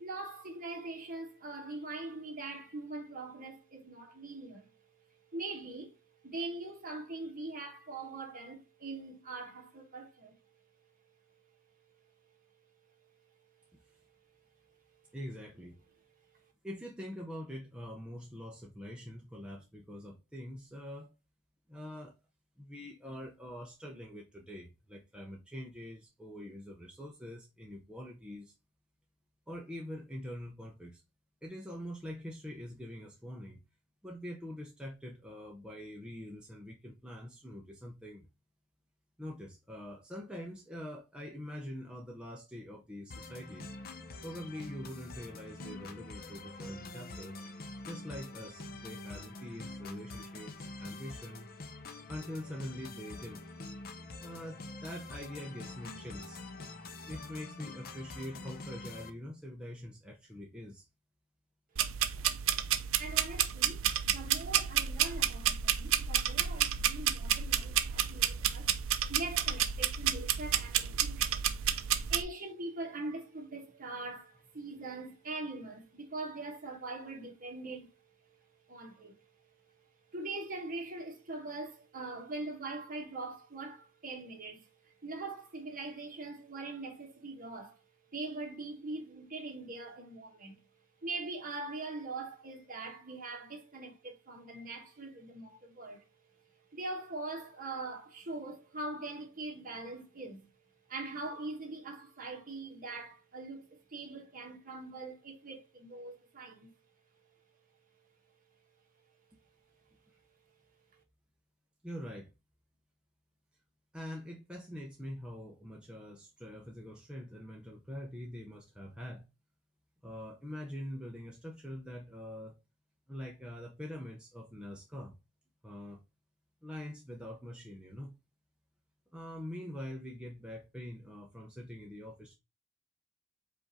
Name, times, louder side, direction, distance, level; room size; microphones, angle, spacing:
voice 1, 0.0-4.7 5.3-6.0 6.2-10.3 63.0-78.0 78.2-78.4 78.7-79.3 80.1-87.8 88.1-90.6 91.0-96.1 96.7-100.5 100.9-106.7 110.9-111.0, right 2 dB, 40° right, 1.3 m, -42 dB
voice 2, 15.1-15.8 16.6-21.1 21.7-22.2 22.6-28.5 29.5-31.0 31.4-33.6 34.0-38.3 39.2-43.7 44.2-47.4 47.8-51.5 52.1-53.5 54.2-56.4 57.1-60.9 111.8-112.3 113.9-119.3 120.0-122.6 123.1-125.2 125.6-126.0 126.6-128.1 129.1-132.3, equal, 5° right, 0.5 m, -44 dB
sound 1, 43.1-59.1, left 2 dB, 45° left, 0.6 m, -46 dB
sound 2, 61.8-72.2, right 10 dB, 65° right, 0.5 m, -31 dB
5.0 x 2.5 x 4.0 m
head